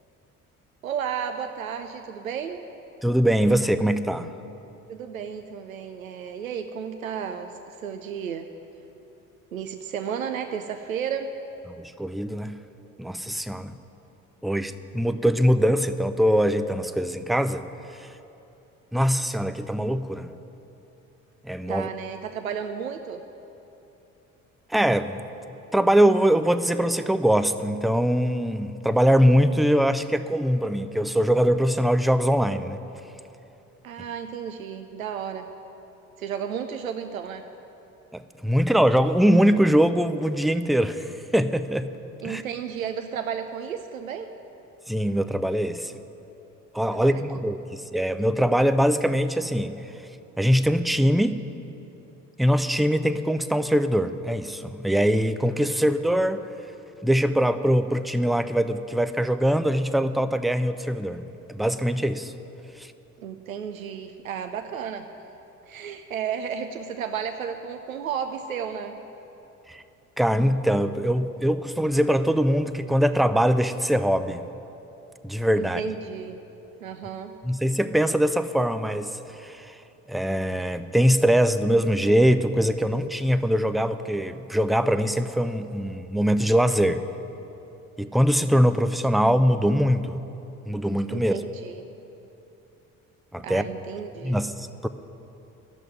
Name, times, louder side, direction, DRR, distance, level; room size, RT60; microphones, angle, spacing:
voice 1, 0.8-2.7 4.9-8.5 9.5-11.3 21.7-23.2 33.8-35.5 36.2-37.5 42.2-44.3 46.9-47.2 63.2-65.1 65.7-69.0 75.6-76.4 76.8-77.3 91.1-91.8 93.4-94.4, right 7 dB, 85° right, 7 dB, 0.5 m, -33 dB
voice 2, 3.0-4.3 11.8-12.6 13.0-13.8 14.4-17.7 18.0-18.1 18.9-20.3 21.4-21.9 24.7-25.3 25.7-32.8 38.1-41.9 42.2-42.4 44.9-46.0 46.7-49.8 50.4-51.4 52.4-56.4 57.0-62.3 62.8-62.9 69.7-69.8 70.2-74.4 75.2-75.8 77.4-79.7 80.1-87.0 88.0-90.2 90.7-91.3 93.3-93.7 94.2-94.9, equal, ahead, 11 dB, 0.4 m, -22 dB
11.5 x 7.7 x 9.7 m, 2.9 s
figure-of-eight pair, 50°, 40 cm